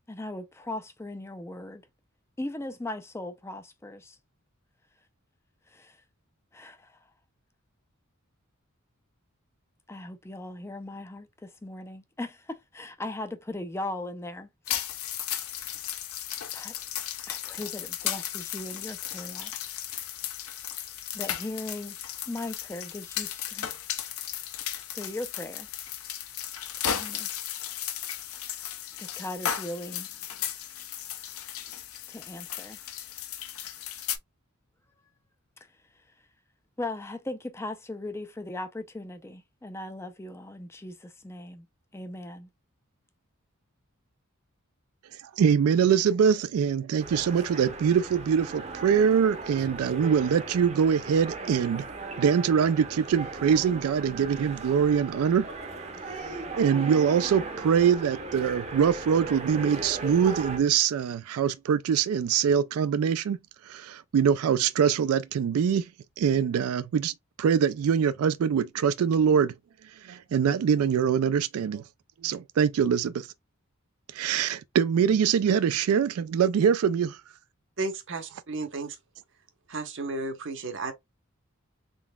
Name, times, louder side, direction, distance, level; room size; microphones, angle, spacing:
voice 1, 0.1-1.8 2.4-4.2 5.7-6.0 6.5-7.0 9.9-14.8 16.5-16.7 17.3-19.7 21.1-22.0 22.3-23.7 24.9-25.7 26.7-27.3 29.0-30.1 32.1-32.8 36.8-41.7 41.9-42.5, left 2 dB, 10° left, 0.4 m, -38 dB
sound 1, 14.7-34.2, left 10 dB, 75° left, 0.7 m, -35 dB
voice 2, 45.1-51.9 52.2-55.5 56.6-63.4 63.7-65.9 66.2-69.5 70.0-71.8 72.2-73.3 74.1-77.2, right 7 dB, 80° right, 0.3 m, -24 dB
British Museum radio voice, 47.0-60.6, right 3 dB, 30° right, 0.7 m, -37 dB
voice 3, 77.8-79.0 79.7-80.9, right 3 dB, 60° right, 0.9 m, -33 dB
3.8 x 3.5 x 2.2 m
head